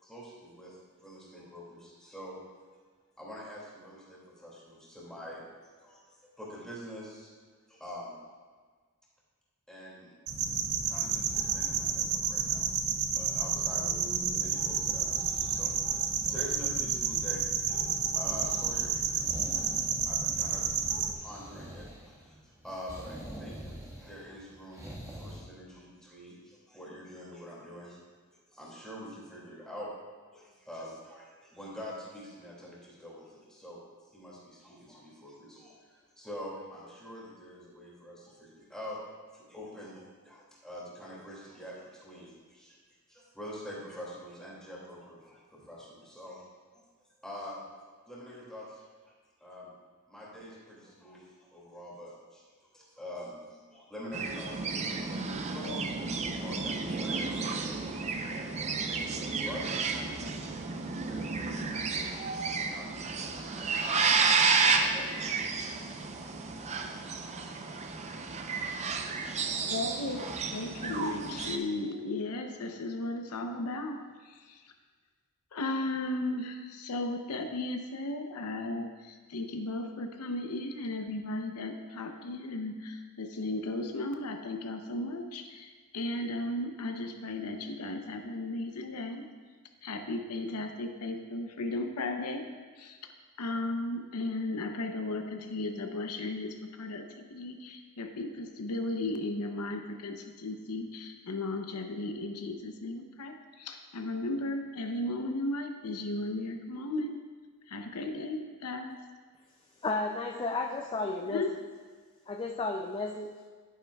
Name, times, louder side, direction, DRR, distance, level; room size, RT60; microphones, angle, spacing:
voice 1, 0.0-2.4 3.2-7.3 7.7-8.2 9.7-10.2 10.8-12.7 13.2-17.8 18.1-20.6 21.1-24.8 25.1-28.0 28.5-29.9 30.3-33.8 34.1-39.0 39.3-42.8 43.1-46.4 47.2-47.6 48.1-48.8 49.4-49.8 50.1-52.4 52.7-55.9 56.4-58.7 59.4-60.3 60.6-65.8, equal, 5° left, -6 dB, 2.2 m, -46 dB
sound 1, 10.3-21.1, right 6 dB, 70° right, 0.7 m, -30 dB
sound 2, 18.2-25.4, equal, 15° right, 1.5 m, -46 dB
sound 3, 54.1-71.6, right 4 dB, 30° right, 0.5 m, -31 dB
voice 2, 69.7-74.7 75.5-89.3 89.8-92.5 92.8-93.0 93.4-107.1 107.7-109.0 111.3-111.5, left 2 dB, 85° left, 5 dB, 0.7 m, -35 dB
voice 3, 109.8-111.4 112.3-113.4, left 3 dB, 25° left, 3 dB, 0.4 m, -33 dB
10.5 x 9.3 x 2.3 m, 1.5 s
head